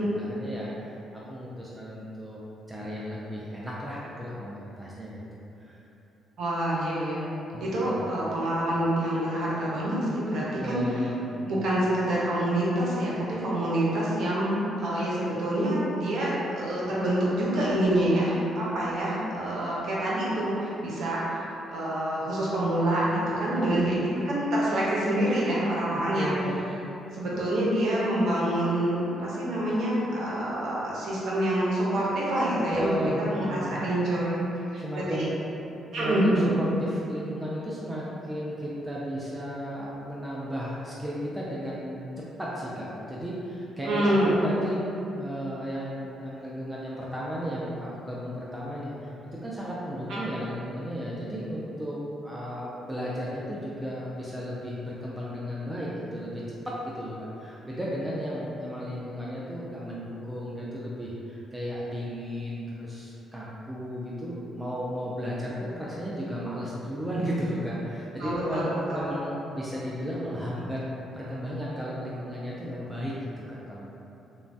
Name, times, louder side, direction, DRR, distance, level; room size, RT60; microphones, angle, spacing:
voice 1, 0.0-1.0 1.3-2.4 2.7-5.2 5.6-5.8 7.5-8.0 10.6-11.5 23.5-24.0 25.9-26.6 32.7-33.8 34.8-35.4 36.0-42.1 42.4-44.8 45.2-48.9 49.4-52.0 52.2-56.3 56.6-70.8 71.1-73.1 73.5-73.9, equal, 15° right, -6 dB, 0.4 m, -34 dB
voice 2, 6.4-7.2 7.6-11.1 11.4-26.3 27.1-32.9 33.2-34.4 34.7-35.2 35.9-36.5 43.8-44.4 50.1-50.2 68.2-69.2, right 1 dB, 70° right, -7 dB, 0.7 m, -27 dB
3.0 x 2.2 x 2.6 m, 2.9 s
cardioid pair, 90°, 0 cm